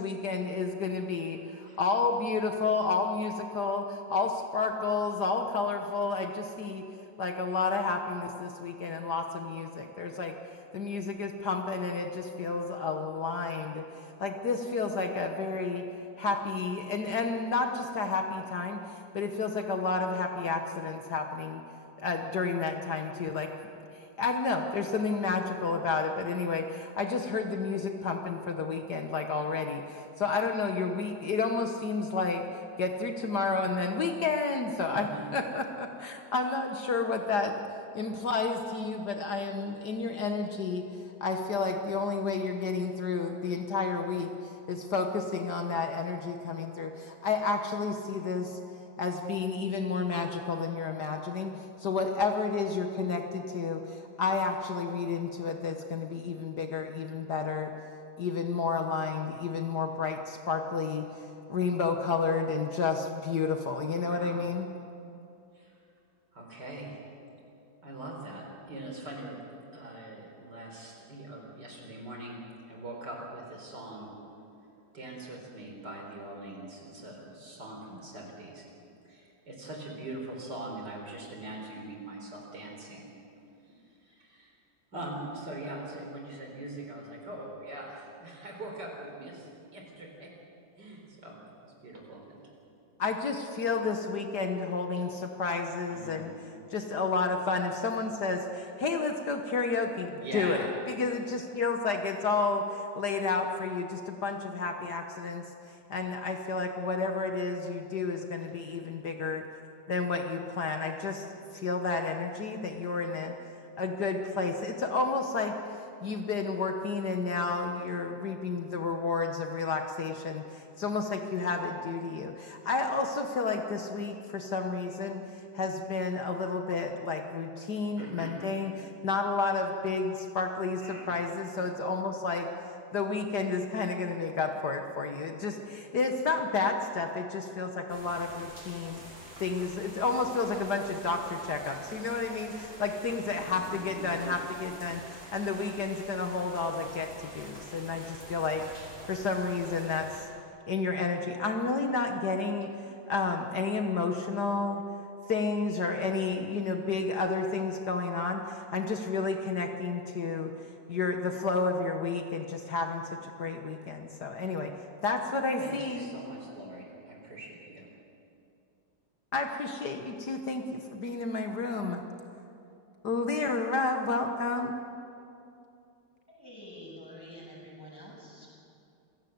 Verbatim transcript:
Weekend is going to be all beautiful, all musical, all sparkles, all colorful. I just see like a lot of happiness this weekend and lots of music. There's like, the music is pumping and it just feels aligned. Like this feels like a very happy, and, and not just a happy time, but it feels like a lot of happy accidents happening uh, during that time too. Like, I don't know, there's something magical about it, but anyway, I just heard the music pumping for the weekend, like already. So I don't know, your week, it almost seems like get through tomorrow and then weekend. So I'm, I'm not sure what that implies to you, but I am in your energy. I feel like the only way you're getting through the entire week is focusing on that energy coming through. I actually see this as being even more magical than you're imagining. So whatever it is you're connected to, I actually read into it that's going to be even bigger, even better, even more aligned, even more bright, sparkly, rainbow colored, and just beautiful. You know what I mean? Okay. I love that. You know, it's funny, uh, last, you know, yesterday morning, I woke up with a song, Dance With Me by the Orleans. It's a song from the seventies. It's such a beautiful song, and I was just imagining myself dancing. Um, so yeah, so when you said music, I was like, oh yeah, I woke up with music yesterday. So it's beautiful. I just feel this weekend holding surprises and just a lot of fun. If someone says, hey, let's go karaoke, yeah. do it. Because it just feels like it's all laid out for you, just a bunch of happy accidents. And I feel like whatever it is you do is going to be even bigger than what you plan. I just feel that energy, that you're in a, a good place. It's almost like you've been working and now you're reaping the rewards of relaxation. It's almost like you have it due to you. I also feel like this week, for some reason, has been a little bit like routine, mundane, not a lot of big, sparkly surprises. So it's almost like the weekend is kind of going to make up for it for you. It just, it's not bad stuff. It just feels like a lot of routine things. It almost feels like a bunch of doctor checkups. You know what I mean? Like things that have to get done, have to get done. And the weekend's going to hold all the get-to-dos. And I just feel like for some reason that's in your energy. I'm really not getting um, any emotional things or any, you know, big other things going on. I'm just really connecting to your the flow of your week and just having such a great weekend. So anyway, that's what I see. Thank you so much, Lori. I appreciate you. I appreciate you too. Thank you for being in my room. Lyra, welcome.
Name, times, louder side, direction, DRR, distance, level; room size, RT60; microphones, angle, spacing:
voice 1, 0.0-6.8 7.2-10.3 10.7-15.8 16.2-21.6 22.0-23.5 23.9-32.4 32.8-37.6 37.9-48.6 49.0-57.7 58.2-64.7 93.0-96.3 96.7-105.4 105.9-109.5 109.9-111.3 111.5-113.3 113.8-115.5 116.0-125.2 125.5-132.5 132.9-139.0 139.4-145.0 145.3-150.3 150.7-154.8 155.3-160.5 160.9-164.7 165.0-166.1 169.3-172.0 173.0-174.7, left 4 dB, 60° left, 5 dB, 1.7 m, -31 dB
voice 2, 1.3-1.8 34.9-35.2 37.9-38.0 64.0-64.4 65.5-65.7 66.3-67.0 67.8-69.4 69.7-72.4 72.7-74.1 74.9-78.7 79.0-83.1 83.7-84.5 84.9-90.3 90.8-91.4 91.6-92.4 95.9-96.2 100.2-100.7 128.0-128.3 130.8-131.0 143.5-143.6 143.9-144.3 165.6-167.9, right 1 dB, 60° right, 0 dB, 4.8 m, -42 dB
sound 1, 137.9-150.2, equal, 25° right, 6.2 m, -48 dB
voice 3, 176.3-178.5, left 1 dB, 10° left, -4 dB, 6.7 m, -47 dB
27.0 x 17.0 x 8.0 m, 2.7 s
omnidirectional pair, 2.0 m